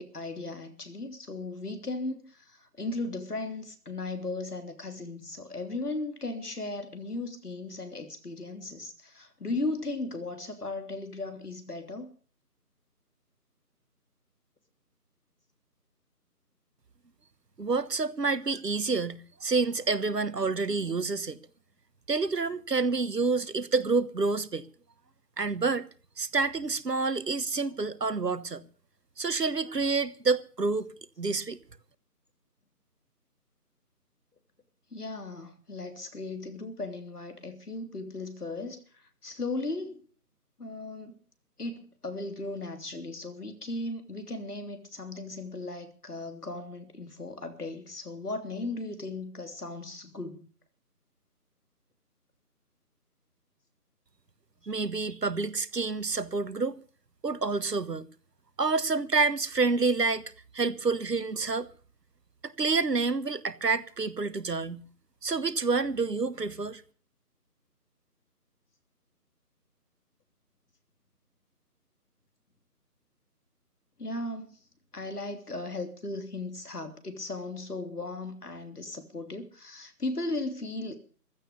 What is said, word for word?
idea actually. So we can include the friends, neighbors, and the cousins. So everyone can share news, games, and experiences. Do you think WhatsApp or Telegram is better? WhatsApp might be easier since everyone already uses it. Telegram can be used if the group grows big. And but starting small is simple on WhatsApp. So shall we create the group this week? Yeah, let's create the group and invite a few people first. Slowly, um, it uh, will grow naturally. So we came, we can name it something simple like uh, government info update. So what name do you think uh, sounds good? Maybe public scheme support group would also work. Or sometimes friendly like helpful hints hub. A clear name will attract people to join. So which one do you prefer? Yeah, I like uh, Helpful Hints Hub. It sounds so warm and supportive. People will feel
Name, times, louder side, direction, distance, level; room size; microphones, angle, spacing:
voice 1, 0.0-12.1 34.9-40.1 40.6-41.1 41.6-50.5 74.0-74.6 74.9-81.0, left 2 dB, 70° left, 3.3 m, -36 dB
voice 2, 17.6-21.4 22.1-24.7 25.4-25.9 26.2-28.6 29.2-30.9 31.2-31.6 54.7-56.8 57.2-58.0 58.6-60.2 60.5-61.7 62.4-64.8 65.2-66.8, right 4 dB, 80° right, 1.3 m, -28 dB
15.5 x 12.0 x 6.7 m
figure-of-eight pair, 160°, 48 cm